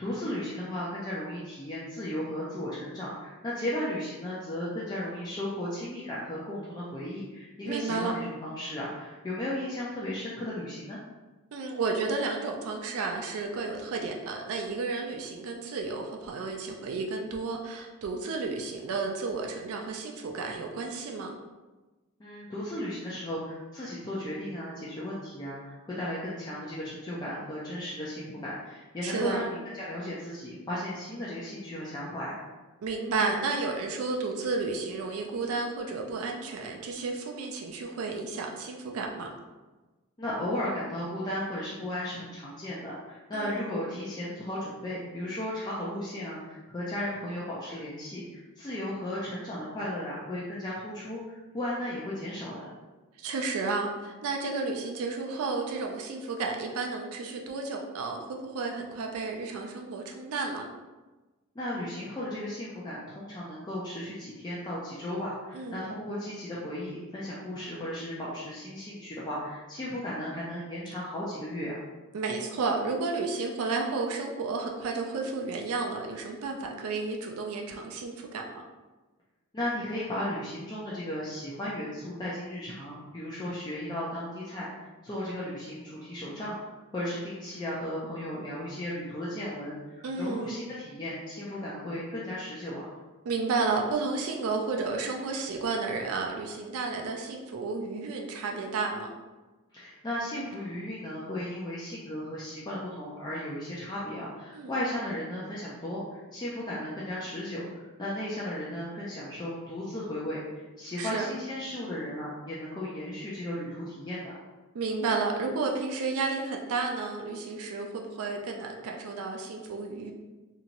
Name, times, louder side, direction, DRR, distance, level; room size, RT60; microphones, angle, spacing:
voice 1, 0.0-11.0 22.2-32.4 40.2-52.7 61.6-71.8 79.5-84.7 85.0-86.6 86.9-92.9 99.7-114.4, left 1 dB, 20° left, -7 dB, 0.4 m, -35 dB
voice 2, 7.6-8.1 11.5-21.4 29.0-29.4 32.8-39.3 43.3-43.6 53.2-60.7 65.5-65.9 72.1-78.6 90.0-90.5 93.3-99.1 104.5-104.7 111.0-111.3 114.7-120.1, right 4 dB, 75° right, 1 dB, 0.4 m, -32 dB
2.9 x 2.8 x 2.5 m, 1.2 s
head